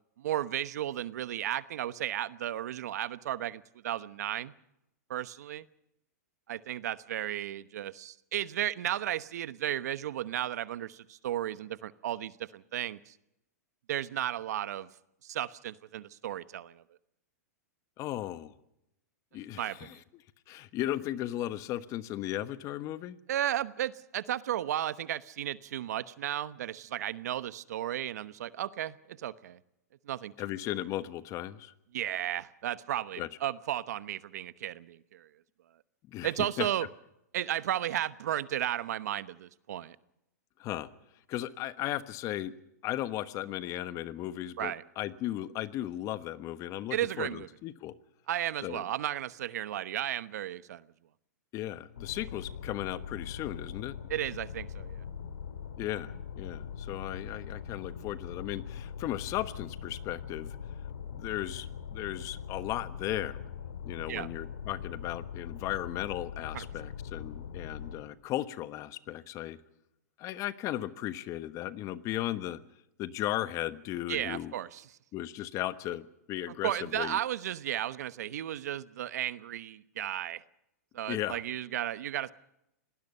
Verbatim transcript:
more visual than really acting. I would say at the original Avatar back in two thousand nine, personally. I think that's very just it's very now that I see it, it's very visual, but now that I've understood stories and different all these different things, there's not a lot of substance within the storytelling of it. Oh. In my opinion. You don't think there's a lot of substance in the Avatar movie? Yeah, it's it's after a while. I think I've seen it too much now that it's just like I know the story and I'm just like, okay, it's okay. It's nothing too Have you seen it multiple times? Yeah, that's probably Gotcha. a fault on me for being a kid and being curious, but it's also it, I probably have burnt it out of my mind at this point. Huh. 'Cause I I have to say, I don't watch that many animated movies, but Right. I do I do love that movie, and I'm It looking is a great forward to the movie. sequel. I am as well. So I'm not gonna sit here and lie to you. I am very excited as well. Yeah, the sequel's coming out pretty soon, isn't it? It is, I think so, yeah. Yeah, yeah. So I I I kinda look forward to that. I mean, from a substance perspective, there's there's a lot there, you know, when Yeah. you're talking about environmental one hundred percent. aspects and and, uh, cultural aspects. I I I kind of appreciated that, you know, beyond the the jarhead dude Yeah, of who course. was just out to be Of course, that aggressively I was just yeah, I was gonna say he was just the angry guy. So it's Yeah. like you just gotta you gotta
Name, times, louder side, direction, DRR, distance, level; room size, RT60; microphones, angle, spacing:
voice 1, 0.2-4.5 5.1-5.7 6.5-13.1 13.9-14.9 15.2-16.8 19.5-20.0 23.3-29.6 30.1-30.3 31.9-35.3 36.2-36.9 37.3-40.0 44.6-44.8 46.9-47.5 48.3-50.8 54.1-55.0 64.1-64.3 66.5-66.7 74.1-74.8 76.5-80.4 80.9-82.3, right 12 dB, 70° right, 15 dB, 1.0 m, -34 dB
voice 2, 18.0-18.5 19.3-20.0 20.5-23.2 30.4-31.7 33.2-33.3 36.1-36.7 40.6-40.9 41.3-42.5 42.8-47.9 48.6-48.8 51.5-54.0 55.8-60.6 61.2-63.4 63.8-69.6 70.2-72.6 73.0-74.5 75.1-77.2 81.1-81.4, left 14 dB, 35° left, 13 dB, 1.2 m, -36 dB
sound 1, 52.0-68.0, left 7 dB, 85° left, 3.1 m, -42 dB
27.0 x 19.0 x 5.6 m, 0.83 s
hypercardioid pair, 125°, 9 cm